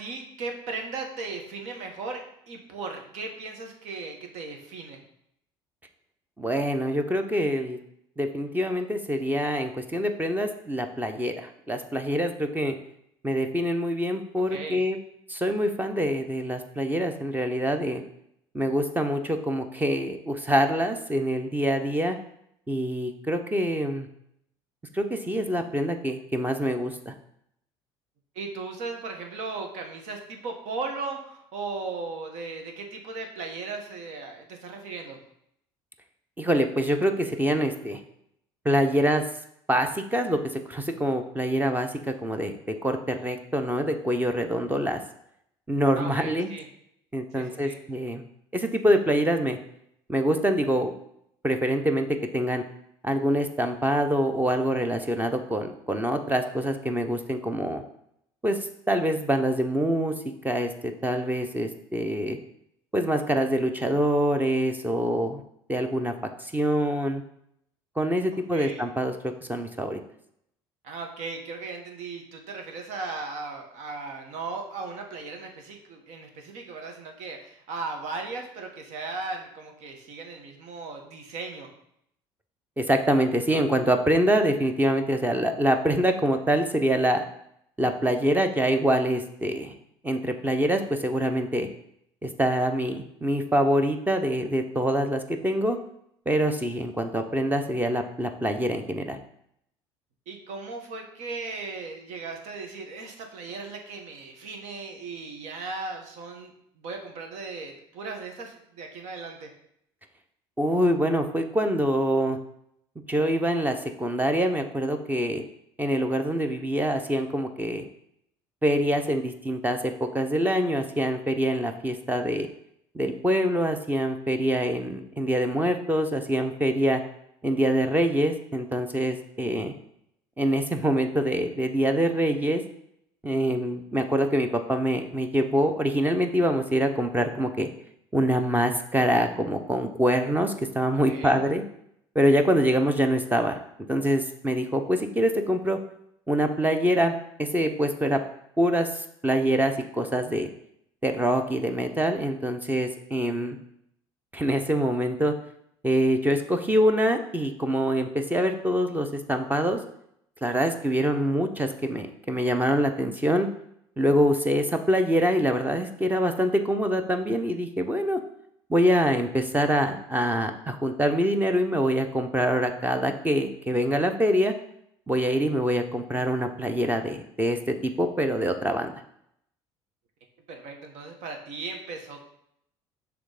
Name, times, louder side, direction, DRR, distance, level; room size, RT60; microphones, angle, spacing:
voice 1, 0.0-5.0 14.5-14.8 28.3-35.2 46.0-46.6 47.3-47.8 68.3-68.8 70.8-81.7 100.3-109.5 140.9-141.4 180.5-182.2, right 3 dB, 70° right, 3 dB, 1.4 m, -37 dB
voice 2, 6.4-7.8 8.2-12.8 13.2-15.0 15.3-18.0 18.5-22.2 22.7-24.1 24.9-27.1 36.4-38.0 38.6-39.2 39.7-40.4 40.7-45.0 45.7-46.5 47.1-48.2 48.5-49.6 50.1-50.9 51.4-52.1 52.3-52.6 53.0-57.8 58.4-58.6 58.9-60.1 60.4-62.4 62.9-65.4 65.7-66.1 66.4-67.2 68.0-70.0 82.8-87.2 87.8-89.7 90.0-91.7 92.2-95.8 96.3-99.2 110.6-112.4 113.1-115.4 115.8-117.9 118.6-122.5 122.9-127.0 127.4-129.7 130.4-132.6 133.2-137.7 138.1-141.6 142.1-143.6 143.9-145.8 146.3-147.1 147.4-148.2 148.6-150.5 151.0-153.6 154.3-155.3 155.8-159.8 160.4-163.5 164.0-168.2 168.7-174.5 175.1-178.9, equal, 15° right, 6 dB, 0.9 m, -25 dB
6.2 x 3.5 x 5.0 m, 0.73 s
hypercardioid pair, 70°, 13 cm